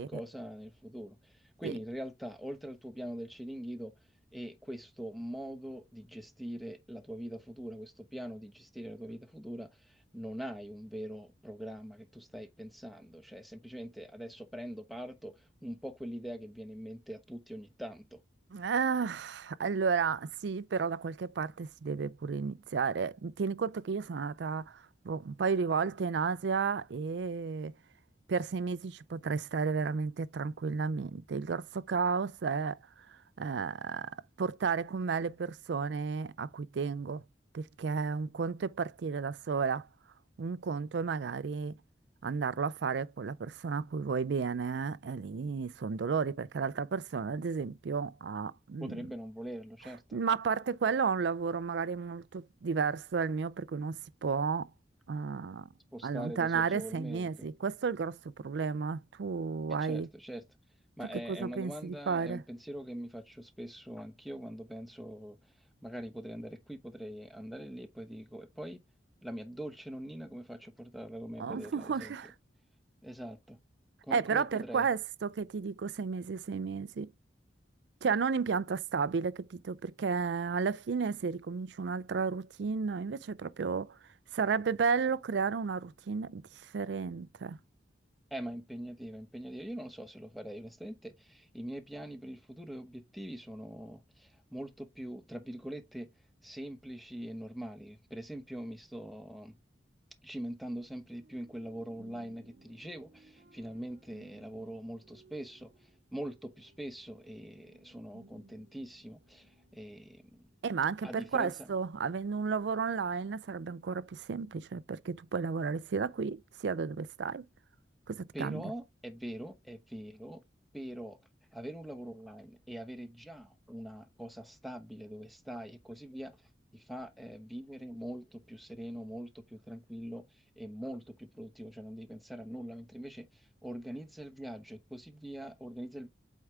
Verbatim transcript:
cosa nel futuro. Quindi sì. In realtà, oltre al tuo piano del Ciringhito, è questo modo di gestire la tua vita futura, questo piano di gestire la tua vita futura, non hai un vero programma che tu stai pensando, cioè semplicemente adesso prendo, parto, un po' quell'idea che viene in mente a tutti ogni tanto. Ah, allora, sì, però da qualche parte si deve pure iniziare. Tieni conto che io sono andata boh, un paio di volte in Asia e per sei mesi ci potrei stare veramente tranquillamente. Il grosso caos è eh, portare con me le persone a cui tengo, perché un conto è partire da sola, un conto è magari andarlo a fare con la persona a cui vuoi bene, eh, e lì sono dolori perché l'altra persona, ad esempio, ha, mm, Potrebbe non volerlo, certo. ma a parte quello ha un lavoro magari molto diverso dal mio, per cui non si può eh, Spostare così allontanare sei agevolmente. mesi. Questo è il grosso problema. Tu Eh hai, certo, certo, tu ma che è è cosa una pensi di domanda, è un fare? pensiero che mi faccio spesso anch'io quando penso magari potrei andare qui, potrei andare lì e poi dico, e poi la mia dolce nonnina come faccio a portarla con me a Oh, vederla, ad esempio? Esatto, come, Eh, come però per potrei? questo che ti dico sei mesi, sei mesi. Cioè, non in pianta stabile, capito? Perché alla fine se ricominci un'altra routine, invece proprio sarebbe bello creare una routine differente. Eh, ma è impegnativa, è impegnativa. Io non so se lo farei, onestamente i miei piani per il futuro e obiettivi sono molto più, tra virgolette, semplici e normali. Per esempio, mi sto cimentando sempre di più in quel lavoro online che ti dicevo. Finalmente lavoro molto spesso, molto più spesso e sono contentissimo. E, E ma anche a per differenza... questo, avendo un lavoro online, sarebbe ancora più semplice, perché tu puoi lavorare sia da qui, sia da dove stai. Cosa ti cambia? Però è vero, è vero, però avere un lavoro online e avere già una cosa stabile dove stai e così via ti fa eh, vivere molto più sereno, molto più tranquillo e molto più produttivo, cioè non devi pensare a nulla, mentre invece organizza il viaggio e così via, organizza il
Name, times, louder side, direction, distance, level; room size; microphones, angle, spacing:
voice 1, 0.0-3.9 4.3-18.2 48.8-50.2 55.9-57.5 59.8-60.4 61.0-65.4 65.8-68.8 69.2-72.1 73.0-73.6 74.1-74.9 88.3-96.1 96.4-99.6 100.2-105.7 106.1-110.4 111.0-111.7 118.3-120.4 120.7-121.2 121.5-126.3 126.7-130.2 130.6-136.1, equal, ahead, 0.9 m, -43 dB
voice 2, 18.5-27.7 28.3-32.8 33.1-37.2 37.5-39.9 40.4-41.8 42.2-49.0 50.1-54.7 55.1-55.7 56.0-60.1 61.1-62.4 71.4-72.3 74.1-77.1 78.0-84.0 84.3-87.6 110.6-117.4 118.1-118.6, right 5 dB, 75° right, 0.4 m, -33 dB
sound 1, 100.7-110.7 111.0-111.8, right 2 dB, 50° right, 0.9 m, -61 dB
7.9 x 4.6 x 3.5 m
head